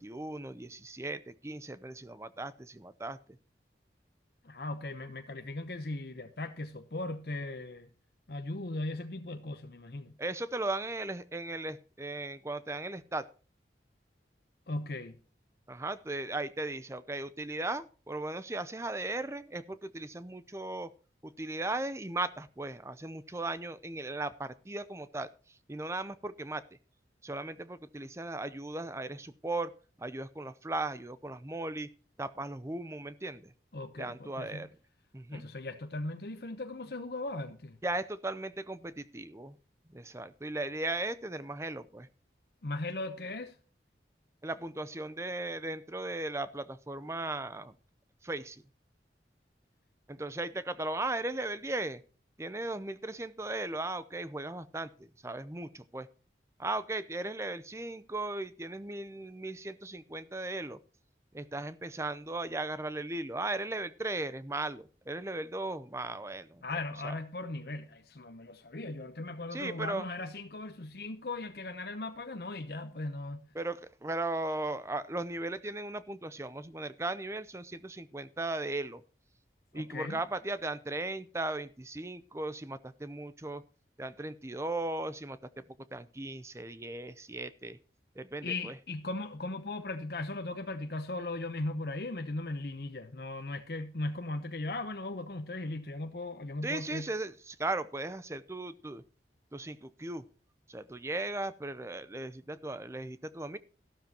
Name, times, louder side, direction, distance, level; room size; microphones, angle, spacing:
voice 1, 0.0-3.2 10.2-13.3 15.7-20.9 21.2-26.6 27.2-29.7 30.0-31.9 32.2-33.5 34.0-34.7 35.1-35.4 37.8-39.6 39.9-42.1 44.4-47.7 48.2-48.6 50.1-52.0 52.4-56.1 56.6-60.8 61.3-66.6 67.0-67.2 69.5-70.1 73.5-79.0 79.7-83.6 84.0-85.4 85.7-87.8 88.2-88.8 96.6-99.0 99.5-100.2 100.7-103.6, right 2 dB, 15° right, 0.6 m, -37 dB
voice 2, 4.4-7.9 8.3-10.1 14.7-15.2 33.7-34.7 35.3-37.8 42.6-43.6 66.6-73.5 79.7-80.2 88.4-97.1, left 2 dB, 60° left, 0.8 m, -38 dB
13.0 x 12.5 x 2.9 m
head